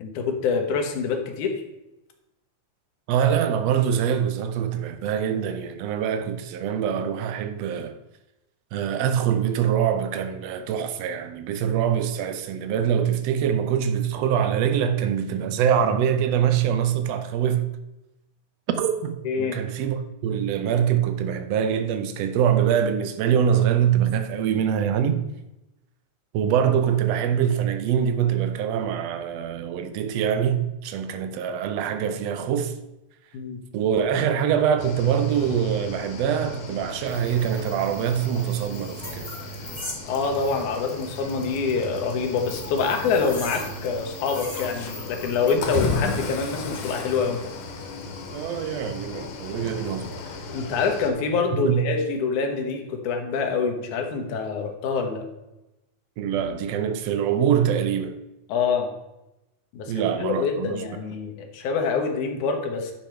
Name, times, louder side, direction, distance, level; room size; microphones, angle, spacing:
voice 1, 0.0-1.5 19.2-19.6 33.3-33.6 40.1-47.4 50.5-55.2 58.5-58.9 59.7-59.9 60.2-62.9, left 5 dB, 90° left, 2.6 m, -26 dB
voice 2, 3.1-8.0 8.7-17.7 18.7-25.2 26.3-32.7 33.7-39.3 48.3-50.1 51.6-51.8 56.2-58.1 59.9-60.8, right 8 dB, 75° right, 1.7 m, -24 dB
Cricket / Waves surf, 34.8-51.1, left 3 dB, 70° left, 2.3 m, -35 dB
sound 1, 37.1-45.5, left 1 dB, 25° left, 0.8 m, -41 dB
10.0 x 5.3 x 4.5 m
omnidirectional pair, 3.4 m